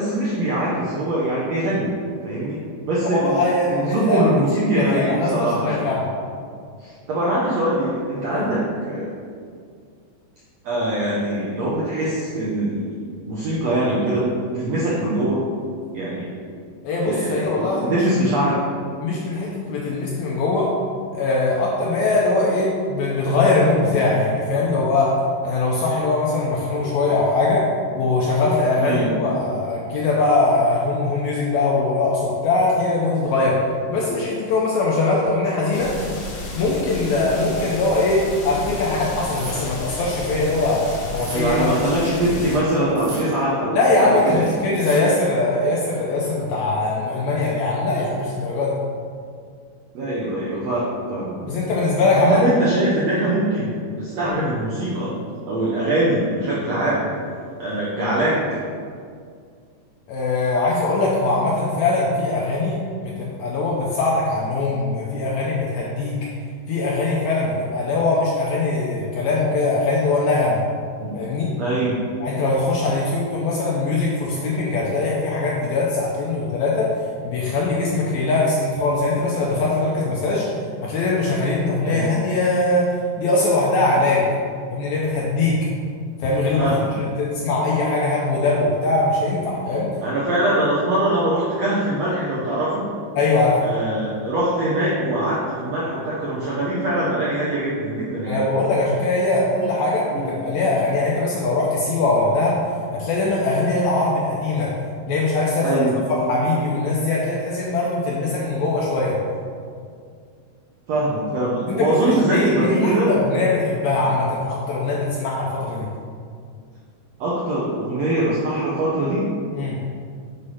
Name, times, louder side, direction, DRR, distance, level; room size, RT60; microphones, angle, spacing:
voice 1, 0.0-1.9 2.2-2.6 2.8-5.9 6.8-9.1 10.6-12.9 13.2-14.3 14.5-15.4 15.9-16.3 17.0-17.4 17.7-18.6 28.8-29.1 41.3-44.6 49.9-51.4 52.1-55.1 55.5-57.0 57.6-58.5 71.0-71.1 71.6-72.0 81.8-82.1 86.6-86.9 90.0-92.9 93.6-98.4 100.1-100.4 105.6-106.0 110.9-113.1 117.2-119.2, right 1 dB, 75° right, -7 dB, 1.5 m, -22 dB
voice 2, 3.1-4.2 4.7-6.1 8.3-8.5 16.8-18.0 19.0-20.7 21.1-25.1 25.4-27.6 27.9-33.6 33.9-35.9 36.5-40.8 41.1-41.7 43.7-48.7 51.4-52.4 54.3-54.4 60.1-62.8 63.0-66.3 66.7-70.6 71.1-71.5 72.2-76.9 77.2-80.5 80.8-82.9 83.2-84.3 84.7-85.7 86.2-86.7 87.0-89.9 93.1-93.6 98.2-102.6 102.9-104.7 105.1-109.2 111.7-115.9 119.5-119.8, left 2 dB, 85° left, -4 dB, 1.6 m, -21 dB
sound 1, 35.7-42.6, left 1 dB, 60° left, 1.8 m, -33 dB
sound 2, 39.0-40.0 40.8-41.8 42.6-43.6 44.4-45.4, right 2 dB, 55° right, 2.2 m, -39 dB
8.0 x 3.3 x 5.5 m, 2.2 s
omnidirectional pair, 4.2 m